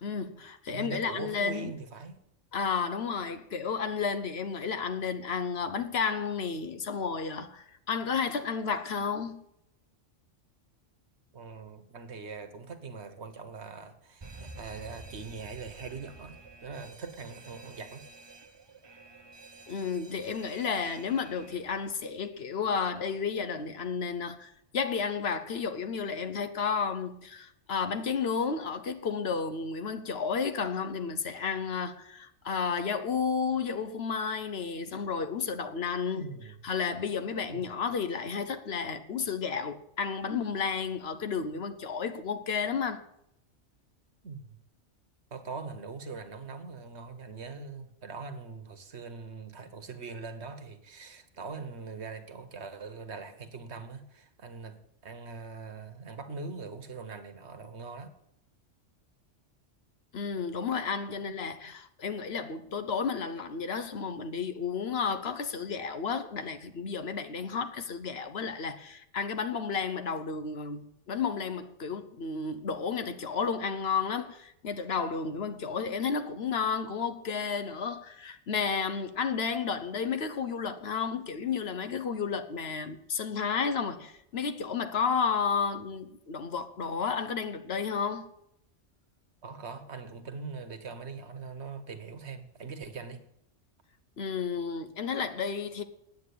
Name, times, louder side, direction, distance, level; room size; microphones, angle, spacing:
voice 1, 0.0-1.7 2.5-9.4 19.7-36.3 36.6-43.1 60.1-88.3 94.2-95.8, left 6 dB, 60° left, 1.1 m, -32 dB
voice 2, 0.7-2.2 11.3-18.0 36.1-36.6 37.5-37.7 44.2-44.6 45.3-58.1 61.2-61.4 89.4-93.2, right 4 dB, 65° right, 1.4 m, -42 dB
Alarm, 14.2-21.9, right 3 dB, 30° right, 0.6 m, -50 dB
9.5 x 8.7 x 8.5 m
omnidirectional pair, 1.2 m